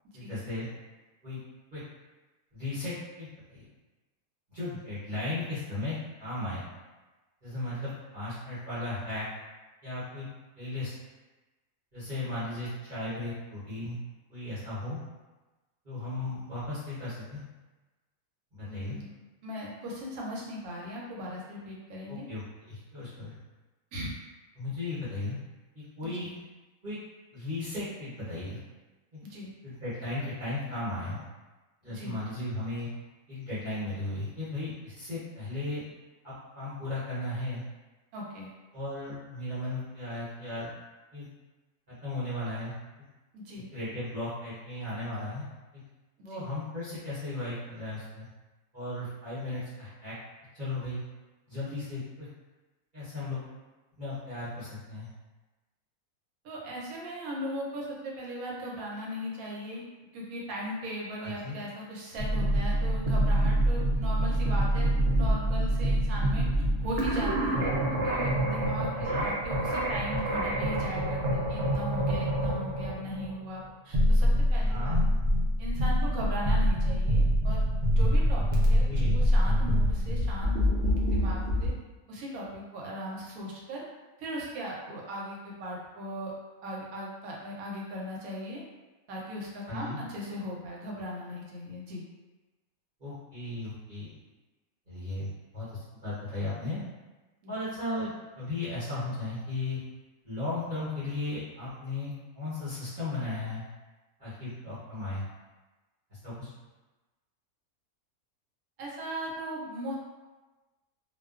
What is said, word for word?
जी। जैसे कोई quick reset tip बताइए, जो डेडलाइन के समय काम आए। जैसे मतलब पाँच मिनट वाला हैक या कोई प्लेलिस्ट, जैसे मान लीजिए चाय ब्रेक रूटीन, कोई ऐसा हो जो हम वापस से कर सकें? बताइए। मैं क्वेश्चन समझ नहीं पा रही, आप दोबारा से रिपीट करेंगे? Okay, okay. Sure, sure. मुझे ये बताइए कि कोई जी, क्विक रीसेट टिप बताइए, ठीक? जी, जो डेडलाइन के टाइम काम आए। जैसे जी, मान लीजिए हमें एक डेडलाइन मिली हुई है कि भई इससे पहले आप काम पूरा करना है ओके, और मेरा मन क्या है कि यार ये खत्म होने वाला है, ठीक? एक जी, क्रिएटिव ब्लॉक टाइप में आने वाला है, ठीक? तो जी, हम फिर से कैसे रिवाइव कर रहे हैं उसमें? और फ़ाइव मिनट्स का हैक, चलो भई जल्दी से क्विक कैसे हम लोग अपने आप तैयार कर सकते हैं? तो ऐसे में हम लोगों को सबसे पहली बार घबराना नहीं चाहिए, क्योंकि टाइम टेबल हाँ या फिर जी, ऐसा कुछ सेट होता है, तो घबराहट नॉर्मल सी बात है, नॉर्मल से इंसान में हो ही जाती है, क्योंकि दिमाग की आँखें उसी टाइम घड़ी पे ही जाया करती है कि इतना हो गया, इतना हो गया, अब नहीं हुआ। तो सबसे पहली हाँ, बात, इंसान को घबराना नहीं चाहिए और जो भी टॉपिक है, ओके, वो शांत मूड से, शांत दिमाग से उसी टॉपिक को आराम से सोचकर फिर उसके आ वो आगे के पार्ट को आग आग क आगे करना चाहिए, ताकि उसका हाँ काम जी, अच्छे से हो पाए, घबराना नहीं चाहिए। जी। Okay, okay. चलिए, बहुत अच्छी बात बताई आपने। और जी। अच्छा, कभी ऐसा हो जाए कि लॉन्ग टर्म के लिए आपने कौन-सा सिस्टम बनाया है ताकि ब्लॉक कम आए? ऐसा कुछ? ऐसा तो मो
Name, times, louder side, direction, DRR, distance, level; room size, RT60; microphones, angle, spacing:
voice 1, 0.1-0.7 1.2-1.4 1.7-1.8 2.5-3.7 4.5-6.6 7.4-9.3 9.8-10.3 10.6-10.9 11.9-14.0 14.3-15.0 15.8-17.4 18.5-19.0 22.1-23.3 24.6-25.4 25.7-26.4 26.8-27.0 27.3-28.6 29.1-29.2 29.6-31.2 31.8-32.9 33.3-35.8 36.2-37.6 38.7-40.7 41.1-41.3 41.9-42.7 43.7-45.4 45.7-45.8 46.2-48.3 48.7-50.2 50.5-51.0 51.5-52.3 52.9-53.4 54.0-55.1 61.2-61.5 68.9-69.2 74.7-75.0 78.9-79.1 89.7-90.0 93.0-94.1 94.9-95.3 95.5-96.8 97.5-98.1 98.4-99.8 100.2-103.6 104.2-105.2 106.1-106.5, left 2 dB, 40° right, -14 dB, 1.0 m, -36 dB
voice 2, 18.6-19.1 19.4-22.3 23.9-24.2 29.3-29.5 31.9-32.2 38.1-38.5 43.3-43.7 46.2-46.5 56.4-59.8 60.1-66.4 66.8-75.0 75.6-77.6 77.9-80.6 80.8-81.7 82.1-83.8 84.2-86.4 86.6-88.6 89.1-92.0 97.4-97.5 108.8-109.9, equal, 80° right, -4 dB, 1.1 m, -38 dB
sound 1, 62.2-81.7, equal, 65° right, 0.8 m, -26 dB
2.4 x 2.2 x 2.3 m, 1.2 s
omnidirectional pair, 1.5 m